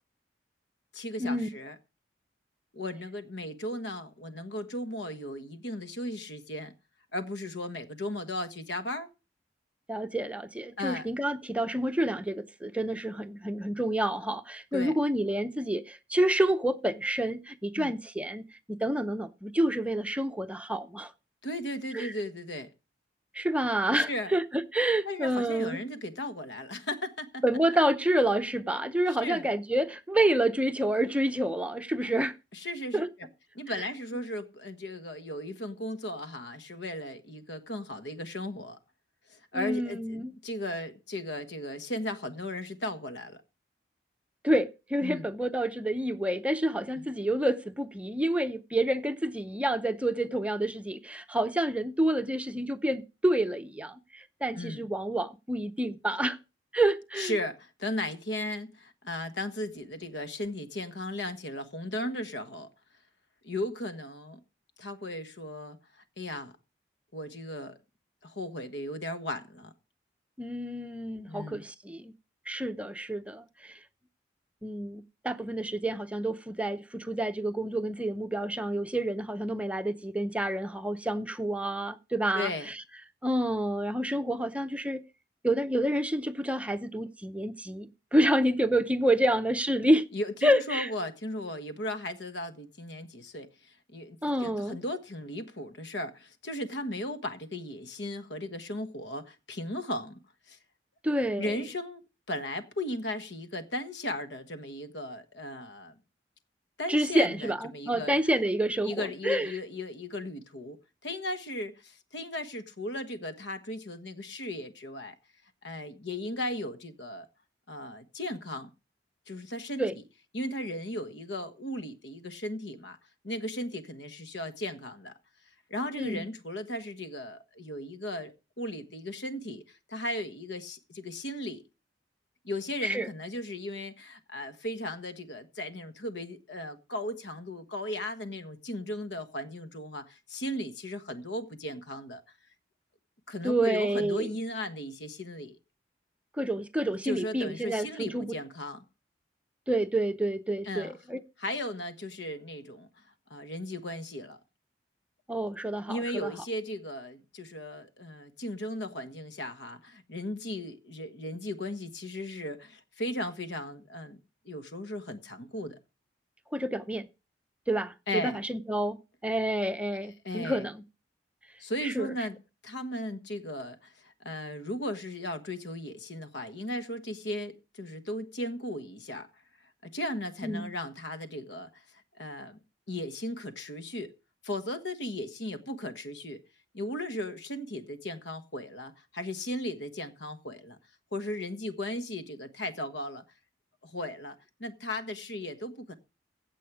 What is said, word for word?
七个小嗯。时。我那个每周呢，我能够周末有一定的休息时间，而不是说每个周末都要去加班儿。了解了解，就是您嗯。刚刚提到生活质量这个词真的是很很很重要哈。就如对。果你连自己其实生活本身，你赚嗯。钱，你等等等等，不就是为了生活得好吗？对对对对对对对。是吧？是，但是好像有嗯。人就给倒过来了。本末倒置了是吧？就是好像是。感觉为了追求而追求了，是不是？是是是，你本来是说是，呃，这个有一份工作哈，是为了一个更好的一个生活。而呃，嗯。这个这个这个现在很多人是倒过来了。对，有点本嗯。末倒置的意味，但是好像自己又乐此不疲，因为别人跟自己一样在做这同样的事情，好像人多了这事情就变对了一样，但其实嗯。往往不一定吧。是，等哪一天，呃，当自己的这个身体健康亮起了红灯儿的时候，有可能他会说：“哎呀，我这个后悔得有点儿晚了。”嗯，好可嗯。惜，是的是的。嗯，大部分的时间好像都付在付出在这个工作跟自己的目标上，有些人好像都没来得及跟家人好好相处啊，对吧？对。嗯，然后生活好像就是有的有的人甚至不知道孩子读几年级，不知道你有没有听过这样的事例？有听说过听说过，也不知道孩子到底今年几岁，也挺很嗯。多挺离谱的事儿，就是他没有把这个野心和这个生活平衡。人对。生本来不应该是一个单线儿的这么一个，呃，单支线是吧？线的这么一呃，单个线的一个生活。一个一个一个一个一个旅途。它应该是它应该是除了这个他追求的那个事业之外，呃，也应该有这个，呃，健康。就是他身对。体，因为他人有一个物理的一个身体嘛，那个身体肯定是需要健康的。然后这个人嗯。除了他是这个有一个物理的一个身体，他还有一个心这个心理。有些人可是。能就是因为，呃，非常地这个在那种特别，呃，高强度、高压的那种竞争的环境中哈，心理其实很多不健康的，可能会有很多对。阴暗的一些心理。各种各种心就说等理病，现在于说心理不层出不健康。对对对对嗯，对，而还有呢，就是那种，呃，人际关系了。哦，说得好因为有一说得好。些这个就是，呃，竞争的环境下哈，人际人人际关系其实是非常非常呃，有时候是很残酷的。或者表面，对吧？没办法哎。深交，哎哎，很可哎。能。所以说呢，是是。他们这个，呃，如果是要追求野心的话，应该说这些就是都兼顾一下儿。呃，这样呢，才能嗯。让他的这个，呃，野心可持续，否则他的野心也不可持续。你无论是身体的健康毁了，还是心理的健康毁了，或者说人际关系这个太糟糕了，毁了，那他的事业都不可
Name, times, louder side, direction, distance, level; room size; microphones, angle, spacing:
voice 1, 0.9-1.7 2.7-6.7 7.1-9.1 10.8-11.1 14.7-15.0 17.8-17.9 21.4-22.7 23.9-24.3 25.0-27.4 29.1-29.5 32.0-32.1 32.5-33.0 33.5-38.8 39.3-43.4 45.0-45.3 47.0-47.1 54.5-54.8 57.2-62.7 63.4-64.4 64.8-66.5 67.1-67.8 68.2-69.7 71.3-71.7 82.3-82.7 90.1-100.2 100.5-100.6 101.4-102.0 102.3-105.9 106.8-108.2 108.8-115.1 115.6-117.3 117.7-118.7 119.3-119.9 120.3-123.0 123.2-125.1 125.7-131.6 132.4-142.2 143.3-145.6 147.0-148.8 150.6-150.9 151.4-153.0 153.3-154.4 155.9-164.2 164.4-165.8 168.1-168.4 170.2-170.7 171.6-172.4 172.6-179.3 179.8-182.6 182.9-184.1 184.4-186.4 186.7-190.8 191.1-193.2 193.8-195.9, left 1 dB, 75° left, 1.5 m, -36 dB
voice 2, 9.9-21.1 21.9-22.1 23.3-25.8 27.4-32.4 32.9-33.1 33.7-33.8 39.5-40.3 44.4-56.4 56.7-57.3 70.4-72.1 72.5-73.8 74.6-82.8 83.2-85.0 85.4-90.1 90.4-90.9 94.2-94.8 101.0-101.6 106.9-109.5 119.8-119.9 126.0-126.3 132.8-133.1 143.4-144.3 146.4-148.3 149.7-151.2 155.3-156.3 166.5-167.1 167.7-169.0 169.2-170.8 171.8-172.1 180.4-180.7, right 1 dB, 5° right, 0.6 m, -28 dB
16.0 x 7.7 x 4.8 m
head